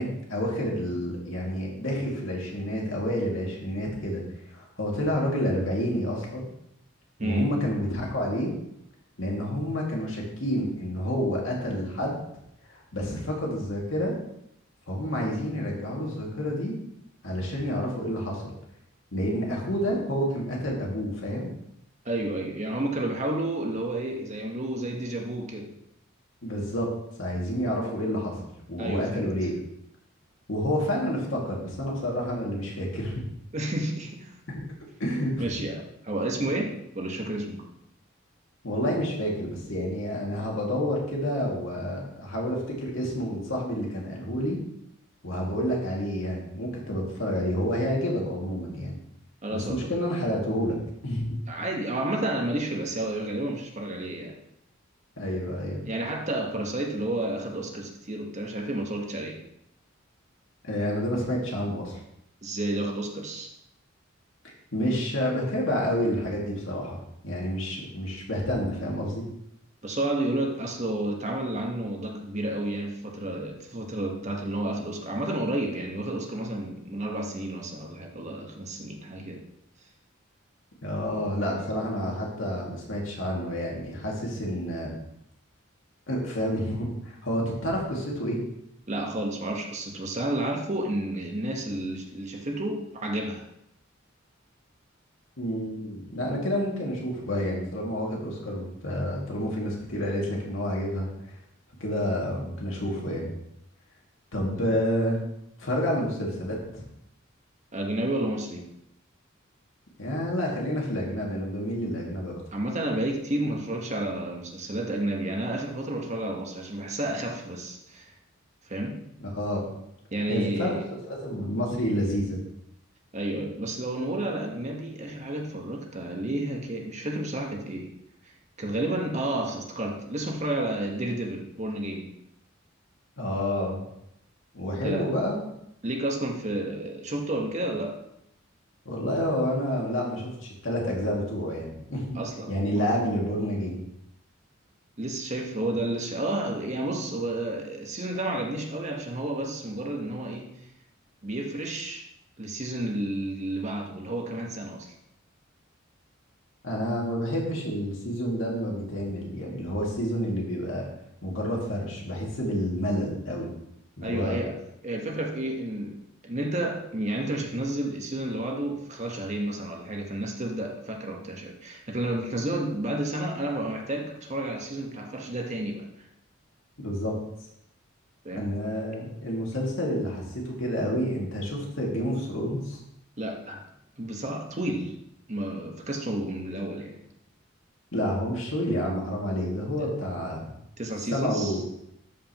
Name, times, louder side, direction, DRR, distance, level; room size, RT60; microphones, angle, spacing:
voice 1, 0.0-4.2 4.5-6.5 7.2-8.5 9.2-12.2 12.7-14.1 14.9-16.7 17.2-18.5 19.1-21.5 26.4-26.9 27.2-28.3 28.7-29.5 30.5-33.2 34.5-34.6 35.0-35.5 38.6-44.6 45.2-48.9 49.5-50.8 51.0-51.4 55.2-55.8 60.6-62.0 64.7-67.0 67.2-69.2 80.8-84.9 86.1-88.4 95.4-101.1 101.8-103.3 104.3-105.2 105.6-106.8 110.0-112.3 119.2-119.7 120.3-120.8 121.1-122.4 133.2-133.8 134.5-135.5 138.9-142.2 142.5-143.8 156.6-160.9 161.2-163.5 164.0-164.4 176.8-177.1 178.3-182.8 187.9-190.5 191.1-191.6, equal, 80° left, -2 dB, 2.2 m, -29 dB
voice 2, 7.2-7.5 22.0-25.7 28.8-29.3 33.5-34.4 35.4-37.7 49.4-49.9 51.5-54.3 55.8-59.4 62.4-63.5 69.8-79.4 88.9-93.5 104.5-104.7 107.7-108.6 112.5-118.1 118.7-119.0 120.1-120.8 123.1-127.9 128.6-132.1 134.8-135.1 135.8-138.0 142.1-142.9 145.0-150.5 151.2-152.1 152.4-154.9 164.0-164.5 164.8-165.9 166.2-175.8 178.2-178.5 183.2-183.6 184.0-184.9 185.3-187.0 189.8-189.9 190.8-191.6, right 1 dB, 35° right, 1 dB, 1.2 m, -31 dB
13.0 x 5.1 x 3.0 m, 0.78 s
head